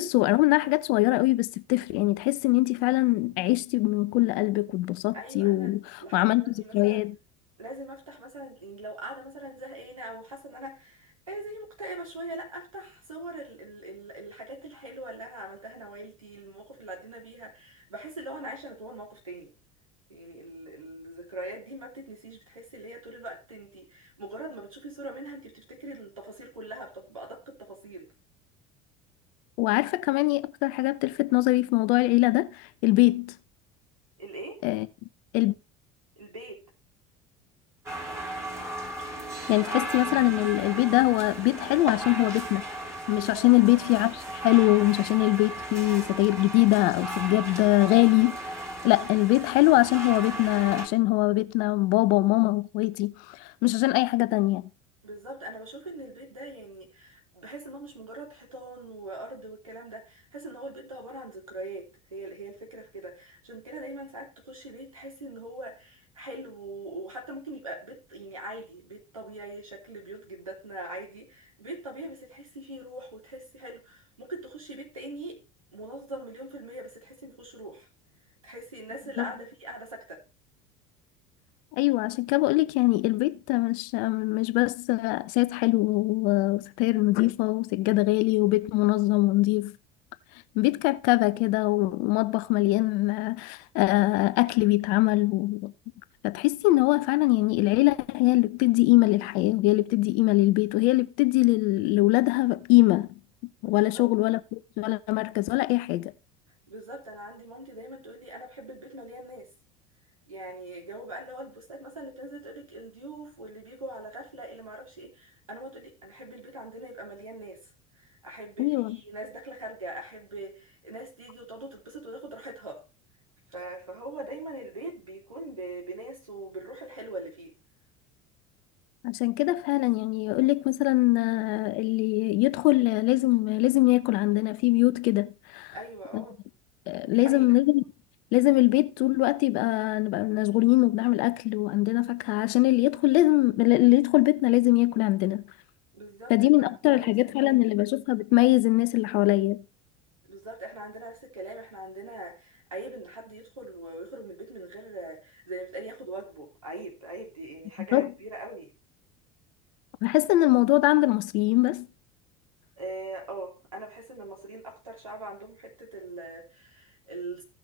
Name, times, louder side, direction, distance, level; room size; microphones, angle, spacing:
voice 1, 0.0-6.4 6.7-7.1 29.6-33.4 34.6-34.9 35.3-35.6 39.5-42.6 43.1-48.6 48.8-54.7 79.2-79.3 81.8-89.7 90.5-95.7 96.2-103.1 103.6-106.1 118.6-119.0 129.0-135.7 136.1-136.2 136.9-137.8 138.3-145.4 146.3-149.6 157.9-158.1 160.0-161.9, left 20 dB, 60° left, 0.8 m, -23 dB
voice 2, 5.1-7.0 7.6-19.5 20.1-28.1 33.0-33.1 34.2-34.6 36.2-36.6 43.1-43.5 55.0-75.4 75.7-77.9 78.4-80.2 103.6-104.1 106.7-109.5 110.3-117.6 117.9-122.8 123.5-127.5 135.7-136.3 137.1-137.5 145.9-146.3 146.6-147.1 147.4-147.6 150.3-158.7 162.8-167.4, right 1 dB, 90° right, 3.1 m, -41 dB
sound 1, 37.9-50.9, right 1 dB, 15° right, 3.9 m, -36 dB
16.0 x 6.0 x 3.2 m
figure-of-eight pair, 70°, 17 cm